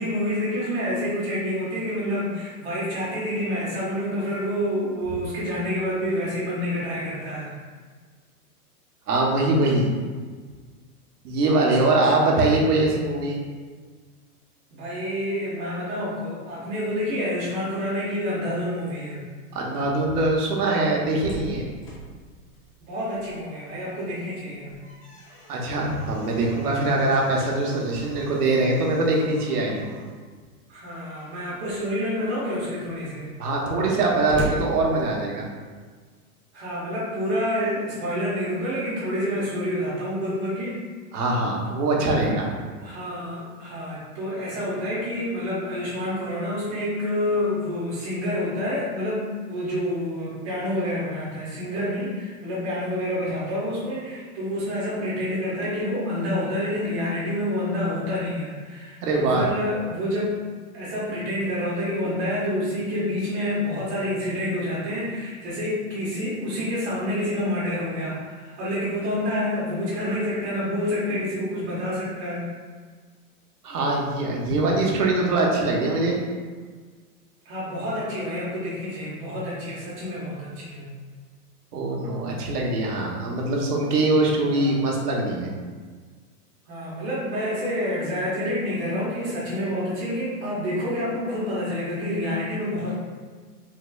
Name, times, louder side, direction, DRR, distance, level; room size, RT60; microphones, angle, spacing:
voice 1, 0.0-7.5 11.7-12.6 14.7-19.2 22.8-24.7 30.7-33.3 36.5-40.8 42.8-60.4 60.7-72.5 77.4-80.9 84.5-84.8 86.7-92.9, left 1 dB, 45° right, -7 dB, 1.3 m, -28 dB
voice 2, 9.1-9.9 11.2-13.4 19.5-21.7 25.5-29.9 33.4-35.5 41.1-42.4 59.0-59.5 73.6-76.1 81.7-85.5, right 2 dB, 80° right, -1 dB, 1.0 m, -22 dB
Slam, 21.1-23.6 24.0-24.1 24.5-30.2 31.1-31.6 32.1-32.2 32.5-35.6, left 1 dB, 25° left, 0.3 m, -39 dB
3.7 x 3.1 x 2.2 m, 1.5 s
hypercardioid pair, 150°, 46 cm